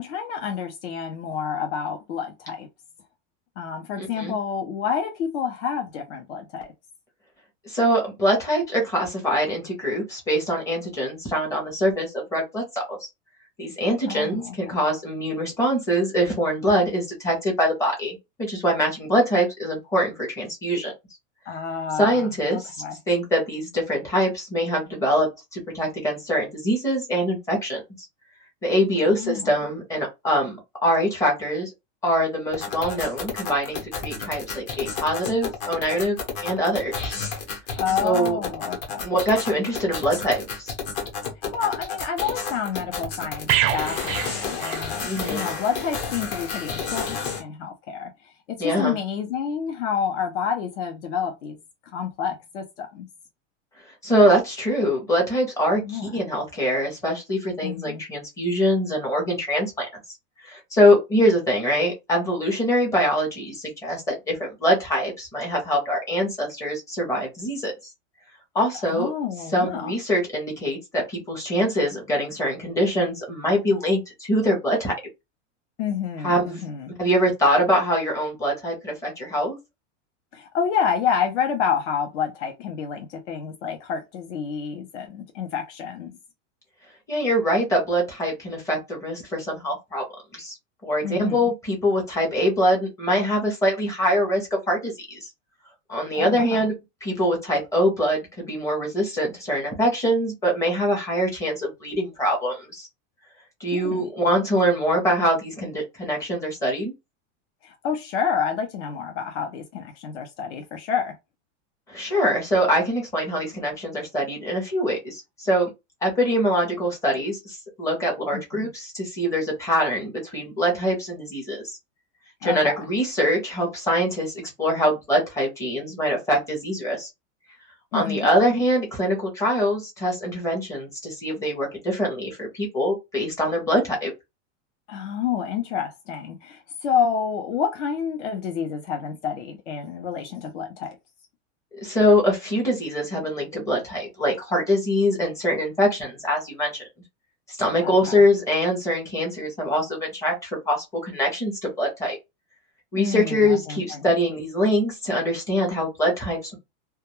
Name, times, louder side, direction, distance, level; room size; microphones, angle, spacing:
voice 1, 0.0-2.7 3.6-6.7 14.1-14.8 21.5-23.0 29.0-29.5 37.8-39.1 41.5-51.6 51.9-53.1 55.8-56.2 57.6-58.0 68.9-69.9 75.8-76.9 80.3-86.1 91.0-91.4 96.1-96.7 103.7-104.1 107.6-111.1 118.3-118.7 122.4-122.8 127.9-128.3 134.9-141.0 147.8-148.1 152.9-154.1, left 7 dB, 70° left, 0.7 m, -29 dB
voice 2, 4.0-4.3 7.7-13.1 13.6-20.9 22.0-27.8 28.6-31.7 32.0-37.2 38.0-38.4 39.0-40.7 45.0-45.5 48.6-49.0 54.0-59.9 60.4-67.7 68.5-69.1 69.5-74.9 76.2-76.6 77.0-79.6 87.1-90.0 90.3-90.6 90.8-95.3 95.9-96.7 97.0-102.9 103.6-106.9 111.9-115.7 116.0-121.8 122.4-127.1 127.9-134.1 141.8-146.8 147.5-152.2 152.9-156.6, equal, 10° left, 0.5 m, -23 dB
sound 1, 32.5-47.4, left 5 dB, 45° left, 0.9 m, -31 dB
sound 2, 43.5-45.4 45.7-45.9, right 12 dB, 85° right, 0.5 m, -26 dB
2.2 x 2.2 x 2.9 m
supercardioid pair, 165°, 37 cm